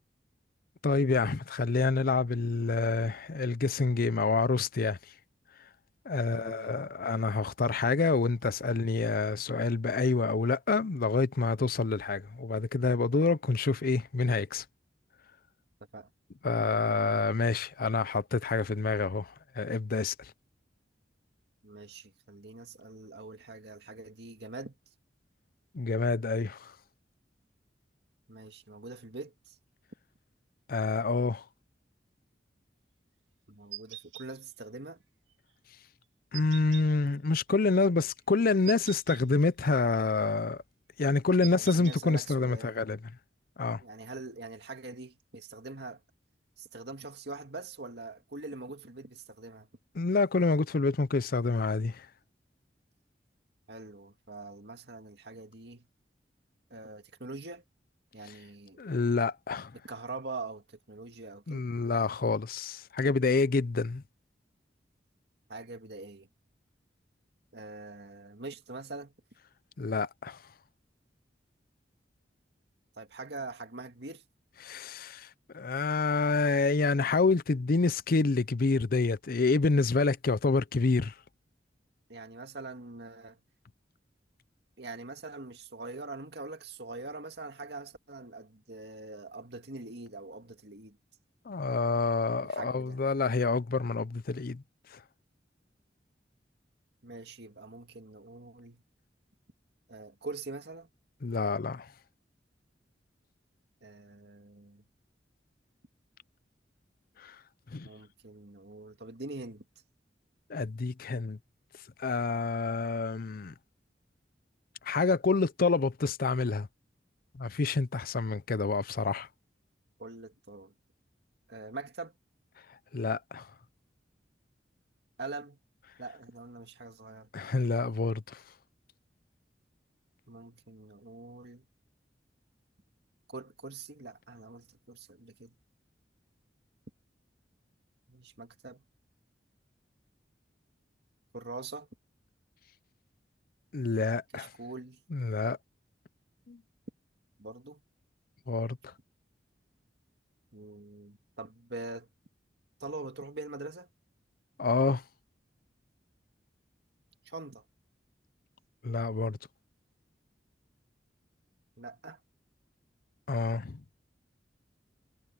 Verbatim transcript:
طيب يا احمد، خلينا نلعب الجيسنج جيم او عروستي يعني. آه انا هختار حاجة وانت اسألني آه، سؤال بأيوة او لأ لغاية ما توصل للحاجة، وبعد كده هيبقى دورك ونشوف ايه مين هيكسب. اتفقنا. آه ماشي، انا حطيت حاجة في دماغي اهو. آه ابدأ اسأل. ماشي، خلينا أسأل أول حاجة. الحاجة دي جماد؟ جماد، ايوه. ماشي، موجودة في البيت؟ اه أوه. موجودة في كل الناس بتستخدمها؟ مم، مش كل الناس، بس كل الناس استخدمتها. يعني كل طب الناس لازم خليني تكون أسألك استخدمتها سؤال. غالبا. اه. يعني هل يعني الحاجة دي بيستخدمها استخدام شخصي واحد بس، ولا كل اللي موجود في البيت بيستخدمها؟ لا، كل موجود في البيت ممكن يستخدمها عادي. حلو. فمثلا الحاجة دي آه تكنولوجيا يعني، لا. بالكهرباء أو تكنولوجيا أو كده؟ لا خالص، حاجة بدائية جدا. حاجة بدائية. آه مشط مثلا؟ لا. طيب حاجة حجمها كبير؟ آه يعني حاول تديني سكيل كبير ديت ايه إيه بالنسبة لك يعتبر كبير؟ يعني مثلا يعني مثلا مش صغيرة. أنا ممكن أقول لك الصغيرة مثلا حاجة مثلا قد آه، قبضتين الإيد أو قبضة الإيد. آه الحجم ده. أفضل، لا هي أكبر من قبضة الإيد. ماشي، يبقى ممكن نقول آه كرسي مثلا. لا لا. آه ممكن نقول، طب اديني هند. أديك هنت. آم، حاجة كل الطلبة بتستعملها. مفيش انت أحسن من كده بقى بصراحة. كل الطرق. آه مكتب؟ لا. قلم؟ لا، احنا قلنا مش حاجة صغيرة. لا برضه. ممكن نقول كر... كرسي. لا، أنا قلت كرسي قبل كده. مش مكتب. كراسة؟ لا. كشكول؟ لا برضو. برضه. مم، طب آه، طلبة بتروح بيها المدرسة؟ اه. شنطة؟ لا برضه. لا. اه.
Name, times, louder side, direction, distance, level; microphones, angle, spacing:
voice 1, 0.8-5.0 6.1-14.6 16.4-20.3 25.7-26.7 30.7-31.4 36.3-40.6 41.0-43.0 43.6-43.8 50.0-52.1 58.8-59.7 61.5-64.0 69.8-70.4 74.6-75.3 75.5-81.1 91.5-94.6 101.2-101.9 107.2-107.3 107.7-107.9 110.5-111.4 112.0-113.5 114.9-116.7 117.4-119.3 122.9-123.5 127.3-128.4 143.7-144.5 145.1-145.6 146.5-146.6 148.5-148.9 154.6-155.0 158.8-159.4 163.3-163.8, left 4 dB, 55° left, 0.6 m, -28 dB
voice 2, 6.2-6.8 15.9-16.1 21.6-24.8 28.3-29.6 33.5-35.0 41.5-42.9 43.8-46.0 46.6-49.7 53.7-55.9 56.7-57.6 58.1-58.8 59.7-61.7 65.5-66.3 67.5-69.1 73.0-74.2 82.1-83.4 84.8-91.0 92.4-93.0 97.0-98.8 99.9-100.9 103.8-104.8 107.8-109.6 120.0-120.7 121.5-122.1 125.2-125.6 126.0-127.3 130.3-131.7 133.3-135.5 138.1-138.8 141.3-141.9 144.3-145.0 147.4-147.8 150.5-152.1 152.8-153.9 157.3-157.6 161.8-162.2, right 3 dB, 65° right, 2.3 m, -43 dB
sound 1, 33.7-34.3 36.3-36.9 38.7-39.2 41.4-42.0, right 18 dB, 85° right, 0.4 m, -41 dB
head